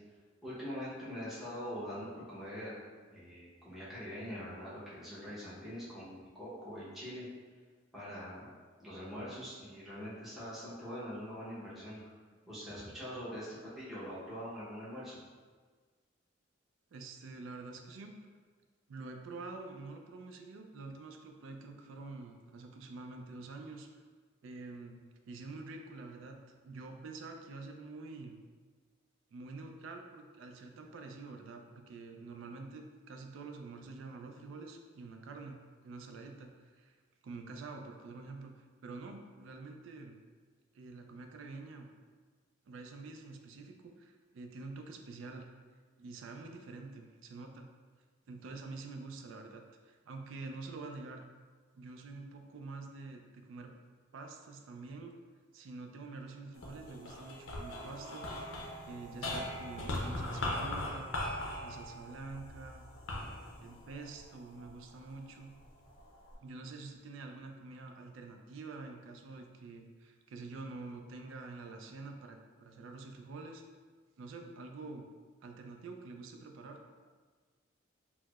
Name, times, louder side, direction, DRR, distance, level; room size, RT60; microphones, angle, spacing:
voice 1, 0.4-2.7 3.1-7.3 7.9-8.5 8.8-12.0 12.5-15.2, equal, ahead, -10 dB, 0.7 m, -43 dB
voice 2, 16.9-18.1 18.9-23.9 24.4-25.0 25.3-28.4 29.3-37.0 37.2-40.2 40.7-41.9 42.7-45.5 46.0-47.7 48.3-51.3 51.7-53.7 54.1-55.1 55.5-58.3 58.9-61.1 61.6-62.8 63.6-65.5 66.4-73.6 74.2-75.0 75.4-77.0, right 3 dB, 70° right, 4 dB, 0.3 m, -47 dB
sound 1, 56.5-65.0 65.6-66.3, left 1 dB, 75° left, 0.5 m, -40 dB
4.5 x 2.0 x 2.3 m, 1.5 s
head